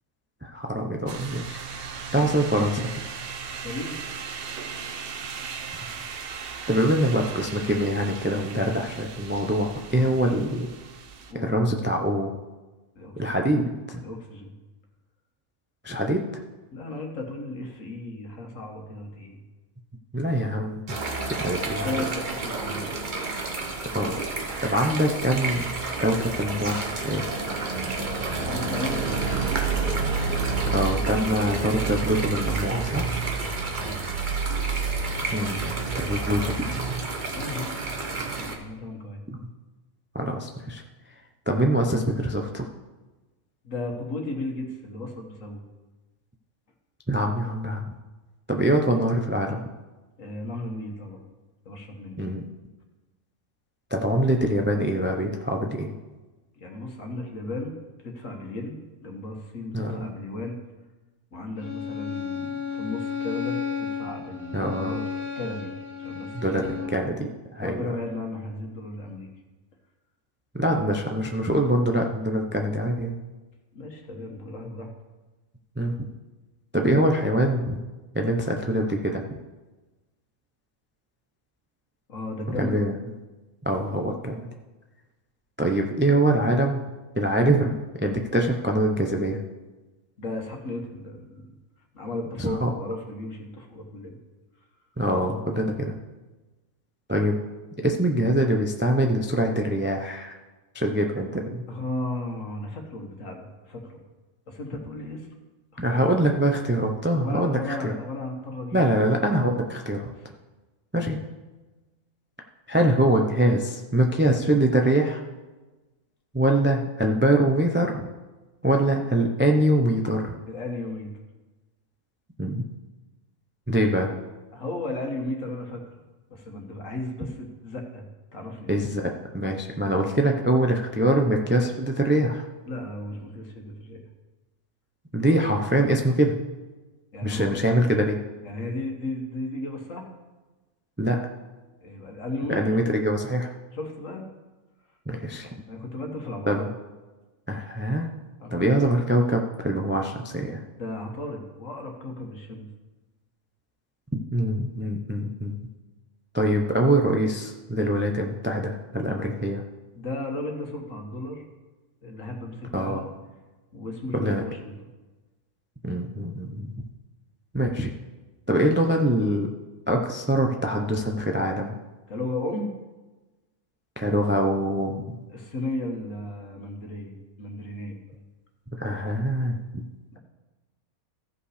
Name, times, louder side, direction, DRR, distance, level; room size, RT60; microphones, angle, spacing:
voice 1, 0.4-2.9 6.7-10.7 11.4-12.3 13.2-14.0 15.8-16.4 20.1-20.8 21.3-21.9 23.9-24.2 24.6-25.7 26.0-27.3 30.7-33.1 35.3-35.7 36.0-36.6 40.1-40.8 41.5-42.6 47.1-47.9 48.5-49.6 52.2-52.4 53.9-55.9 59.7-60.1 64.5-64.9 66.3-67.8 70.5-73.2 75.8-76.1 76.7-77.8 78.1-79.2 82.6-82.9 83.6-84.5 85.6-86.8 87.2-89.4 92.4-92.7 95.0-96.0 97.1-97.4 97.8-100.4 100.7-101.6 105.8-107.9 108.7-110.1 110.9-111.2 112.7-115.2 116.3-118.0 118.6-120.4 122.4-122.6 123.7-124.1 128.7-129.1 129.3-132.4 135.1-136.3 137.2-138.2 141.0-141.2 142.5-143.5 145.1-145.5 146.5-146.7 147.5-148.1 148.5-150.6 154.1-155.6 156.3-159.6 162.7-163.0 164.1-164.4 165.8-166.7 167.5-167.9 168.5-169.5 169.9-171.8 174.0-175.0 178.8-179.6, right 1 dB, 15° right, 3 dB, 0.4 m, -24 dB
sound 1, 1.1-11.3, right 6 dB, 55° right, 0.7 m, -38 dB
voice 2, 3.6-4.0 9.9-10.4 11.3-11.7 13.0-13.4 14.0-14.5 16.7-19.4 21.8-22.9 24.5-24.7 28.4-29.1 33.8-34.0 37.3-39.2 43.6-45.6 50.2-51.2 51.7-52.2 56.6-57.7 58.0-60.6 61.3-65.1 65.4-66.9 67.6-69.3 73.7-74.9 82.1-82.7 90.2-91.5 91.9-94.2 101.7-104.0 104.5-105.3 105.7-106.1 107.2-108.9 120.5-121.1 124.5-125.8 126.3-128.0 128.3-128.7 132.7-134.1 137.1-137.6 138.4-140.1 141.8-142.6 143.7-144.2 145.7-146.7 148.4-148.6 150.8-152.7 159.9-161.4 162.0-163.1 163.7-164.7 172.1-172.7 175.3-178.0 180.1-180.2, left 2 dB, 60° left, 2 dB, 1.7 m, -35 dB
sound 2, 20.9-38.5, right 4 dB, 35° right, 1.0 m, -29 dB
Bowed string instrument, 61.6-67.0, left 7 dB, 35° left, 1.3 m, -33 dB
14.5 x 5.4 x 5.0 m, 1.2 s
omnidirectional pair, 1.5 m